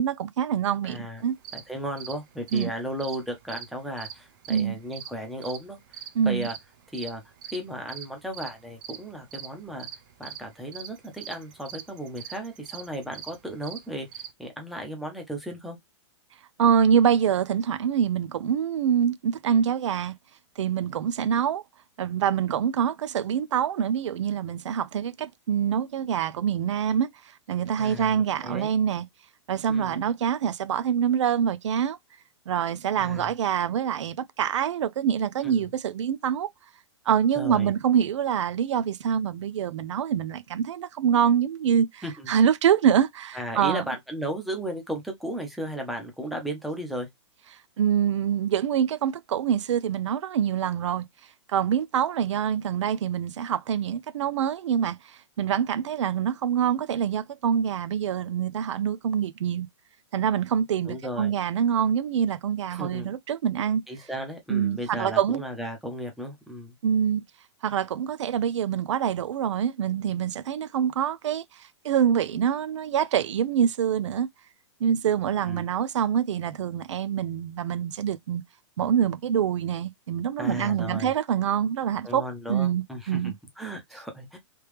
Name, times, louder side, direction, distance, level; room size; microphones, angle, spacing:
voice 1, 0.0-1.4 2.5-2.7 4.5-4.8 6.1-6.5 16.6-20.1 20.6-21.6 22.0-27.1 27.5-29.1 29.5-32.0 32.5-36.5 37.1-43.8 47.8-51.0 51.5-59.7 60.1-63.8 64.5-65.4 66.8-67.2 67.6-74.3 74.8-78.4 78.8-83.3, right 8 dB, 85° right, 0.5 m, -25 dB
voice 2, 0.8-1.2 1.5-6.0 6.3-6.5 6.9-7.2 7.5-9.9 10.2-14.1 14.4-15.8 27.8-28.7 29.7-30.0 33.0-33.3 35.4-35.7 37.4-37.7 42.0-42.3 43.3-47.1 60.9-61.3 62.8-63.1 63.9-66.7 75.4-75.6 80.4-81.1 82.0-84.4, equal, ahead, 0.7 m, -35 dB
sound 1, 1.2-14.3, right 9 dB, 45° right, 0.7 m, -43 dB
3.3 x 3.0 x 3.2 m
hypercardioid pair, 165°, 15 cm